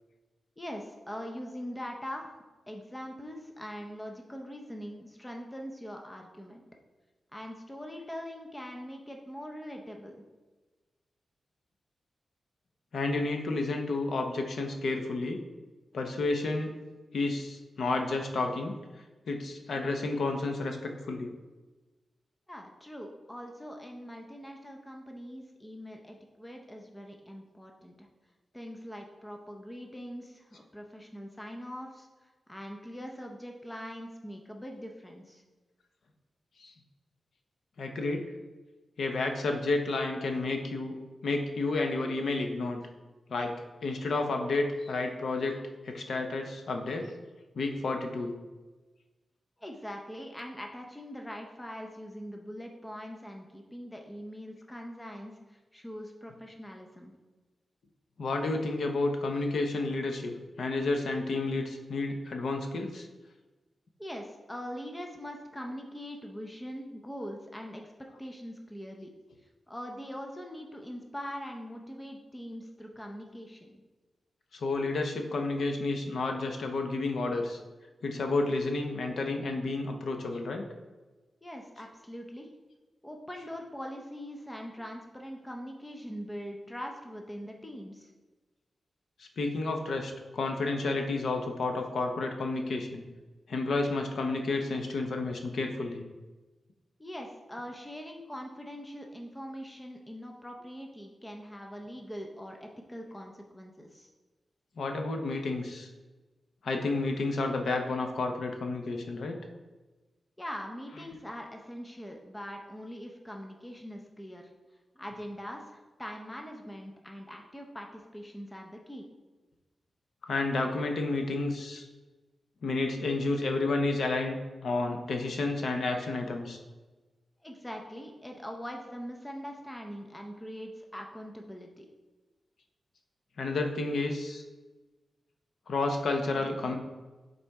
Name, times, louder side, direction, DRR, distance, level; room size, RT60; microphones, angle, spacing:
voice 1, 0.6-2.3 2.7-6.6 7.3-10.2 22.5-28.1 28.5-32.1 32.5-35.4 49.6-57.1 64.0-67.9 68.2-69.1 69.7-73.8 81.4-82.5 83.0-88.1 97.0-104.1 110.4-114.4 115.0-119.1 127.4-131.9, equal, 10° left, 2 dB, 0.6 m, -42 dB
voice 2, 12.9-15.4 15.9-16.7 17.1-18.7 19.3-21.3 36.6-36.7 37.8-38.3 39.0-40.9 41.2-42.8 43.3-45.6 45.8-47.1 47.6-48.3 58.2-63.1 74.6-77.6 78.0-80.6 89.2-93.0 93.5-96.0 104.8-105.9 106.6-109.4 120.2-121.9 122.6-124.4 124.6-126.6 133.4-134.4 135.7-136.8, left 3 dB, 70° left, 4 dB, 0.8 m, -31 dB
8.3 x 4.2 x 3.5 m, 1.2 s
wide cardioid pair, 160°, 0 cm